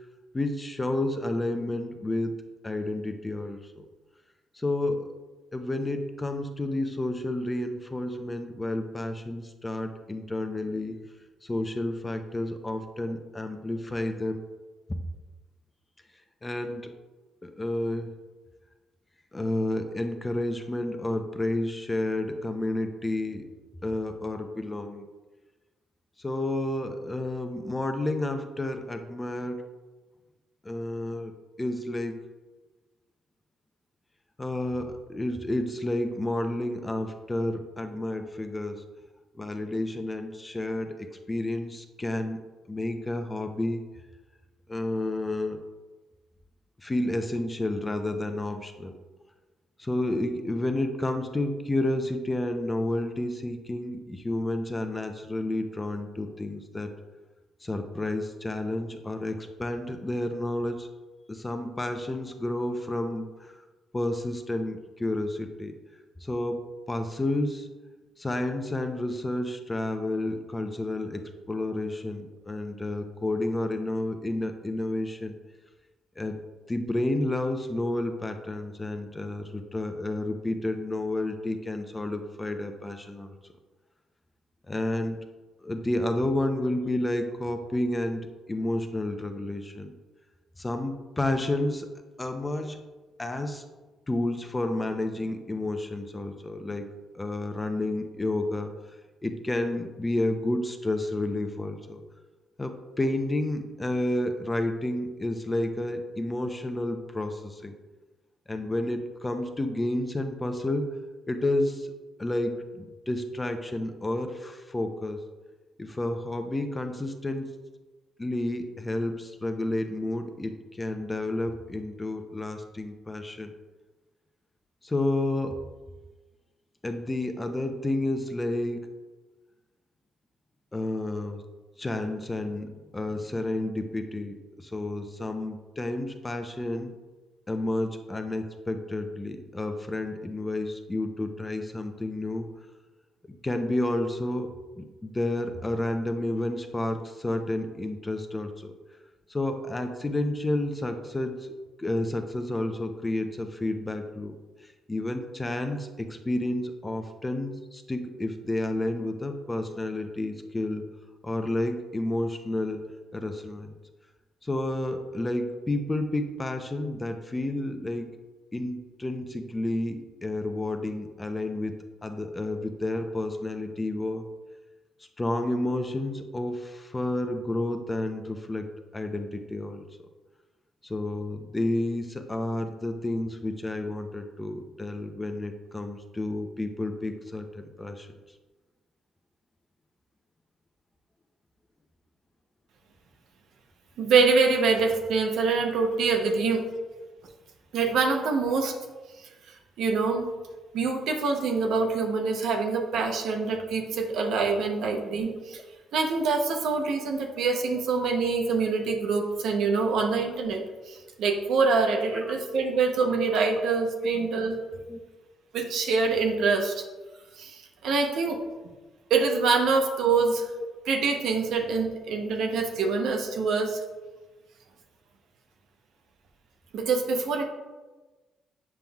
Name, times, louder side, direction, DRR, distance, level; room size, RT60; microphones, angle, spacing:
voice 1, 0.3-2.4 2.6-3.9 4.6-5.1 5.5-11.0 11.4-14.4 16.4-16.9 17.4-18.1 19.3-23.5 23.8-25.1 26.2-29.7 30.6-31.3 31.6-32.2 34.4-38.8 39.4-42.4 42.7-43.8 44.7-45.6 46.8-49.0 49.8-56.9 57.6-60.9 61.3-63.5 63.9-65.8 66.2-66.6 66.9-67.7 68.2-75.3 76.2-76.4 76.7-83.4 84.7-85.2 85.6-89.9 90.6-91.9 92.2-92.8 93.2-93.6 94.1-96.9 97.1-98.7 99.2-102.0 102.6-107.7 108.5-111.0 111.3-111.9 112.2-115.2 115.8-117.5 118.2-123.5 124.8-125.6 126.8-128.9 130.7-131.4 131.8-137.0 137.5-142.5 143.3-148.7 149.3-151.5 151.8-160.8 161.2-162.8 163.1-163.7 164.4-168.1 168.5-174.2 175.2-178.7 178.9-179.8 180.8-188.1 196.3-196.4 207.4-207.5 212.2-212.4 214.9-215.0 220.6-220.7, left 1 dB, 20° left, 6 dB, 0.6 m, -30 dB
voice 2, 194.0-196.6 197.7-198.7 199.8-200.3 200.7-205.6 205.9-214.6 215.5-216.7 217.4-218.4 219.1-220.5 220.9-223.8 226.7-227.4, right 4 dB, 80° right, 3 dB, 0.9 m, -25 dB
7.5 x 5.2 x 2.4 m, 1.2 s
cardioid pair, 90°, 0 cm